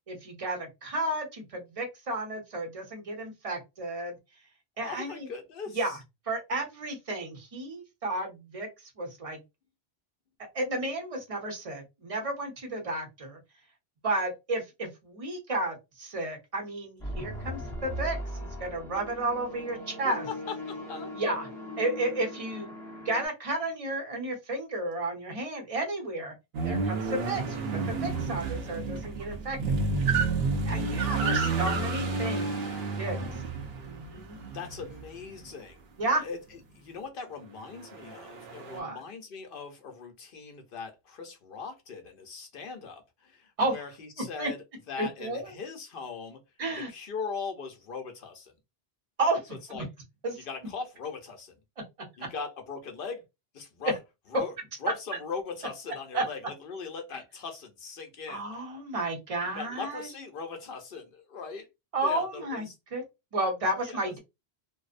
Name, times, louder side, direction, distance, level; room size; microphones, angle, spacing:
voice 1, 0.1-4.2 4.8-5.3 5.7-6.0 6.3-8.7 9.0-9.4 10.5-13.4 14.0-20.3 21.1-21.5 21.8-22.7 23.0-26.3 26.6-29.7 30.7-32.5 33.0-33.2 33.8-34.4 36.0-36.2 38.7-39.0 43.6-43.8 44.2-44.5 45.0-45.5 46.6-46.9 49.2-49.4 49.7-49.9 50.2-50.4 52.2-52.3 56.1-56.2 58.3-60.1 61.9-63.0 63.3-64.2, right 2 dB, 35° right, 0.8 m, -32 dB
voice 2, 4.8-6.0 20.0-20.1 20.5-21.1 31.2-33.4 34.5-35.8 36.2-44.6 44.9-46.4 46.8-48.5 49.7-49.9 50.4-51.6 52.2-53.2 53.5-54.0 54.3-54.5 54.8-58.4 59.5-61.7 62.0-62.7 63.8-64.2, left 5 dB, 60° left, 0.8 m, -40 dB
sound 1, 17.0-23.3, left 1 dB, 5° left, 0.6 m, -39 dB
sound 2, 26.5-35.5 37.8-38.8, right 4 dB, 75° right, 0.8 m, -30 dB
2.6 x 2.0 x 2.4 m
omnidirectional pair, 1.1 m